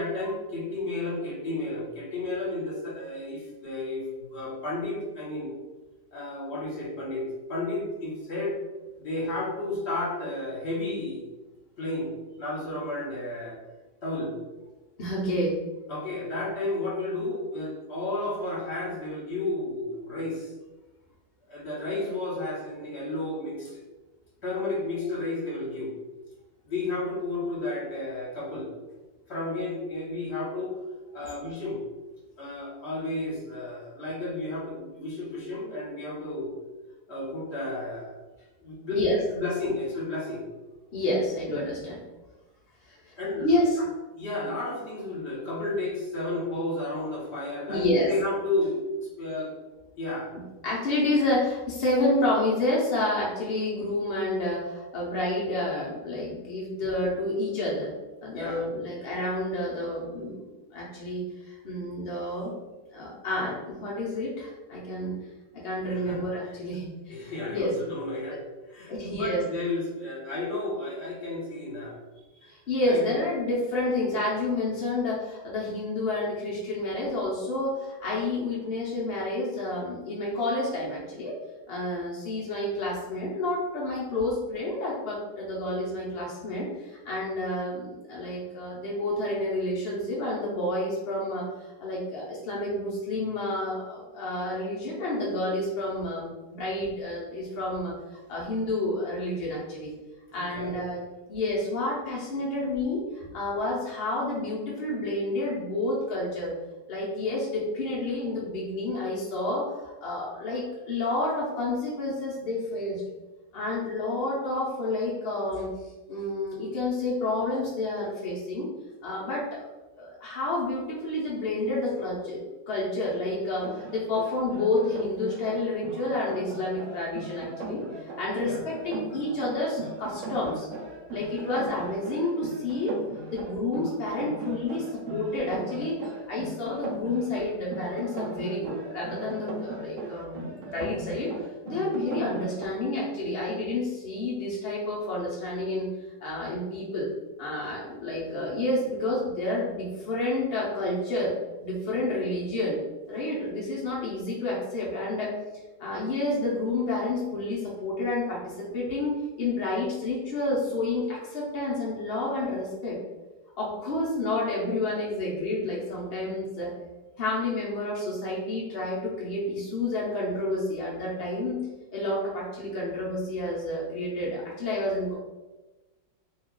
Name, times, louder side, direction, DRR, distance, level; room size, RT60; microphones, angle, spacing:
voice 1, 0.0-5.5 6.1-8.6 9.0-11.2 11.8-12.1 12.4-13.6 14.0-14.3 15.9-20.5 21.5-23.8 24.4-25.9 26.7-28.7 29.3-30.8 31.1-31.8 32.4-36.5 37.1-38.1 38.6-39.0 39.3-40.4 43.2-43.5 44.2-49.5 50.0-50.3 58.3-58.6 65.9-66.2 67.1-68.4 68.7-72.0 72.9-73.1 100.4-100.8 128.3-128.6, left 2 dB, 45° left, -6 dB, 1.2 m, -32 dB
voice 2, 15.0-15.6 31.2-31.3 38.9-39.2 40.9-42.0 42.8-43.1 43.4-43.7 47.7-48.1 50.6-57.9 58.2-60.4 60.7-62.5 62.9-65.2 65.5-67.2 67.5-67.7 68.9-69.4 72.4-81.4 81.7-91.4 91.8-97.9 98.3-99.9 100.3-101.0 101.3-106.5 106.9-113.0 113.5-115.7 116.1-118.7 119.0-119.7 120.0-122.4 122.7-130.7 131.1-132.9 133.3-135.9 136.3-141.3 141.6-145.9 146.2-147.1 147.4-151.3 151.6-152.8 153.1-155.3 155.8-163.0 163.6-166.7 167.2-171.7 171.9-175.1, left 2 dB, 60° left, -5 dB, 0.6 m, -29 dB
sound 1, 123.5-142.7, right 3 dB, 75° right, 0.7 m, -39 dB
2.9 x 2.3 x 3.7 m, 1.1 s
omnidirectional pair, 1.9 m